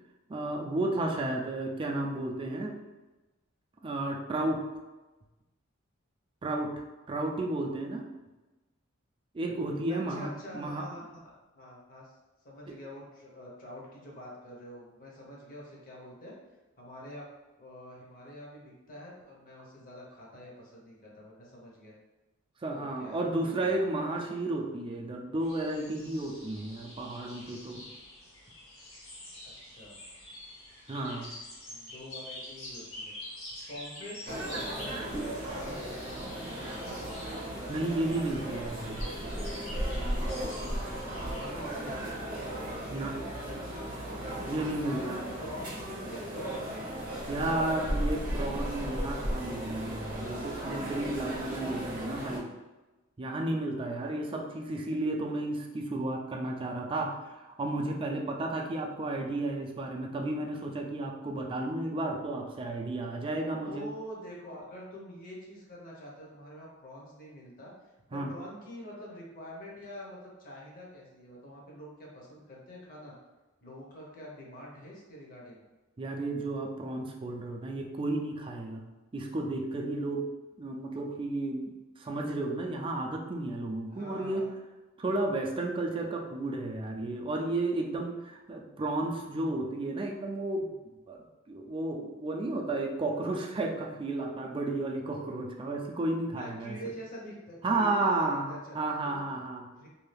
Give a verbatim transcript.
अ, वो था शायद, अ, क्या नाम बोलते हैं, ट्राउट, ट्राउट, ट्राउट ही बोलते हैं ना। एक होती है महा, अच्छा अच्छा, महा, हाँ हाँ हाँ हाँ, समझ गया। वो ट्र, ट्राउट की जो बात कर रहे हो, मैं समझ गया उसे क्या बोलते हैं। हमारे यहाँ अ, हमारे यहाँ भी बिकता है, पर मैं उसे ज्यादा खाता या पसंद नहीं करता, पर मैं समझ गया स- वो हाँ, क्या और है। दूसरा एक महाशीर होती है इधर, दो वैरायटी ही होती हैं यार पहाड़ों के तो। अच्छा, हाँ। दो वैरायटी ही होती है। पॉम्फ्रेट का जो आता है वो मिलता है क्या इधर? नहीं, ये नहीं मिलता है इधर। नहीं मिलता है। ना, ये नहीं मिलता यार, ये प्रॉब्लम यहाँ खत्म हो गई है यार, ये तो दूसरे इलाके में मिलता है ना भाई। यहाँ नहीं मिलता यार ये सब चीज़, इसीलिए तो मैं इसकी शुरुआत करना चाह रहा था। और मुझे पहले पता था कि आपको आइडिया है इस बारे में, तभी मैंने सोचा कि आपको बता लूँ एक बार, तो आपसे आइडिया आ जाएगा मुझे। तो देखो, अगर तुम ये चीज करना चाहते हो, तुम्हारे वहाँ प्रॉन्स नहीं मिलता, तो हाँ। प्रॉन की मतलब रिक्वायरमेंट या मतलब चाहिदा कैसी है? मतलब वहाँ पे लोग क्या पसंद करते हैं खाना? लोगों का क्या डिमांड है इसके रिगार्डिंग? यार ये जो आप प्रॉन्स बोल रहे हो ना, ये कोई नहीं खाएगा। इसको देखकर ही लोग, अ, मतलब कि समझ रहे हो ना, यहाँ आदत नहीं है लोगों को, और ये हाँ थोड़ा वेस्टर्न कल्चर का फूड है यार ये। और ये एकदम प्रॉन्स जो होती है ना, एकदम वो वो वो नहीं होता, एक कॉकरोच टाइप का फील आता है, बड़ी वाली कॉकरोच का, वैसे कोई नहीं हाँ, खाएगा कीड़े इसे। जैसा दिखता है, कीड़े जैसा दिखता है, हाँ अच्छा। हाँ हाँ हाँ हाँ।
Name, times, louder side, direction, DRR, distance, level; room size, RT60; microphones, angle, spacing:
voice 1, 0.3-2.7 3.8-4.6 6.4-6.7 7.1-8.1 9.3-10.8 12.7-12.8 22.6-27.9 30.9-31.3 37.7-39.0 42.9-43.2 44.5-45.2 47.3-52.5 53.2-63.9 68.1-68.3 76.0-78.9 79.1-80.3 80.6-84.5 85.0-90.7 91.1-96.8 97.6-99.7, right 2 dB, 25° right, 1 dB, 0.3 m, -33 dB
voice 2, 9.9-11.0 11.5-12.1 12.4-16.3 16.8-17.3 17.6-21.9 22.8-23.2 23.6-23.8 29.4-30.0 31.7-33.1 33.7-35.1 35.5-36.7 41.2-43.2 44.8-46.8 47.1-48.3 63.6-67.7 68.1-73.1 73.6-75.6 83.9-84.5 96.4-99.3 99.7-99.9, equal, 45° left, -3 dB, 0.8 m, -46 dB
sound 1, 25.4-41.5, left 1 dB, 75° left, 1.3 m, -46 dB
sound 2, 34.3-52.4, right 1 dB, 40° right, 0.7 m, -36 dB
2.6 x 2.3 x 3.3 m, 1.1 s
head